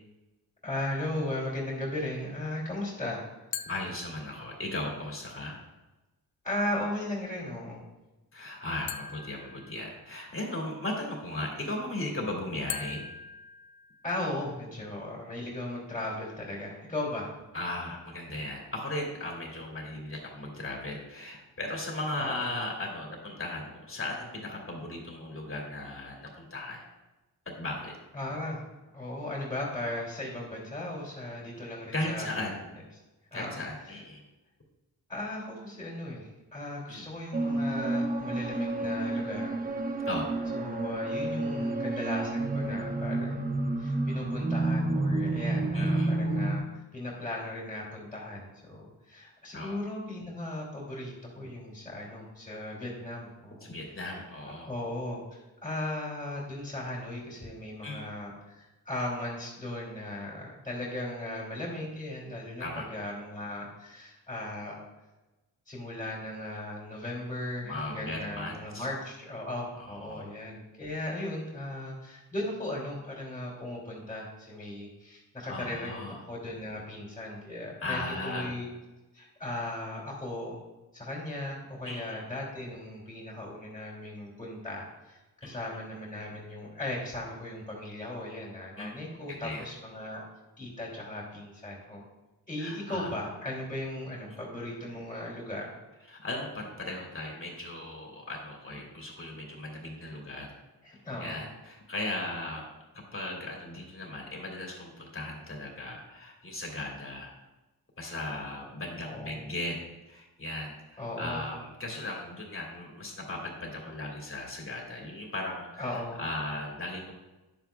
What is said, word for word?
Hello, ah, magandang gabi rin. Ah, kamusta? Ayos naman ako. Ikaw, kamusta ka? Ah, okey lang rin, oo. Ah, mabuti yan, mabuti yan. Ayan 'no, matanong ko nga, ikaw ba mahilig ka ba bumiyahe? Ah, oo, medyo, ah, mahilig akong mag-travel talaga. Ikaw ba? Ah, maganda yan. Ako rin, ah, medyo mahilig din ako mag-travel. Pero sa mga ano, napuntahan mo, saan ang pinakapaborito mong lugar na napuntahan at bakit? Ah, oo, ano ba, para sa ibang bansa o sa dito lang rin Kahit sa saan, Pilipinas? kahit Ah, saan, mm. ah, ako kasi ano, eh, ah, gusto ko yung mga malalamig na lugar. Oh, So, ah, yun yung kadalasan ko na parang pinupuntahan or ayan, ah, mm, parang, ah, pinaplano rin na puntahan. So, siguro oo. ang pinakapaborito ko yung sa ano, sa Vietnam, Sa oo. Vietnam, oo. Oo, ah, dun sa Hanoi kasi may Hmm, mga, ah, months dun na talagang, ah, malamig ganyan lalo na 'pag, tama. ah, mga, ah, simula ng, ah, November Mga hanggang, weather ah, mga months, March, oo, oo oo. 'yan. Kaya ayun, ah, dun ako ano parang, ah, pumupunta kasi may nakatira rin Oh, ako dun na pinsan kaya puwede ah, tuloy ah, ako sa kanya o kaya mm, dati nung pinakauna naming punta, kasama mm, naman namin yung ay kasama ko yung pamilya ko ayan, ah, hmm, nanay ko maganda yan. tapos mga tita tsaka pinsan, oo. Eh, ikaw Ah, ba, ano ba yung ano paborito mong, ah, lugar? alam mo pa pareho tayo medyo ano ko, eh, gusto ko yung medyo malamig na lugar, Oo, 'yan. Kaya kapag ano dito naman, eh, madalas kong puntahan talaga yung Sagada, pa sa bandang oo, Benguet, 'yan. oo, Um, kaso lang dun nga mas napapadpad ako lagi sa Sagada, yun yung parang, oo, ah, lagi kong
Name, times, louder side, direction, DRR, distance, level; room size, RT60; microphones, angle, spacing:
voice 1, 0.6-3.2 6.4-7.8 14.0-17.3 22.2-22.5 28.1-28.6 28.9-32.3 33.3-33.6 35.1-39.5 40.5-53.7 54.7-64.8 65.7-78.6 79.1-80.6 80.9-90.2 90.6-92.0 92.5-95.7 100.8-101.4 108.0-108.1 109.0-109.4 111.0-111.5 115.8-116.2, left 1 dB, 10° left, -6 dB, 2.8 m, -37 dB
sound 1, 3.5-4.8 8.9-10.4 12.7-14.4, left 8 dB, 65° left, 0.6 m, -42 dB
voice 2, 3.7-5.6 8.3-13.1 17.5-26.8 27.5-28.0 31.9-32.6 33.3-34.2 36.9-37.1 40.0-40.3 45.7-46.1 49.5-49.8 53.6-54.7 57.8-58.1 62.6-62.9 67.6-68.9 69.7-70.3 75.5-76.2 77.8-78.6 81.8-82.2 85.4-85.6 88.8-89.0 89.3-89.7 92.6-93.1 96.1-100.5 100.9-102.7 102.9-107.3 108.0-117.1, left 2 dB, 35° left, 0 dB, 2.4 m, -37 dB
sound 2, 37.3-46.6, right 2 dB, 25° right, 0.7 m, -30 dB
10.0 x 7.8 x 2.3 m, 1.1 s
cardioid pair, 65°, 38 cm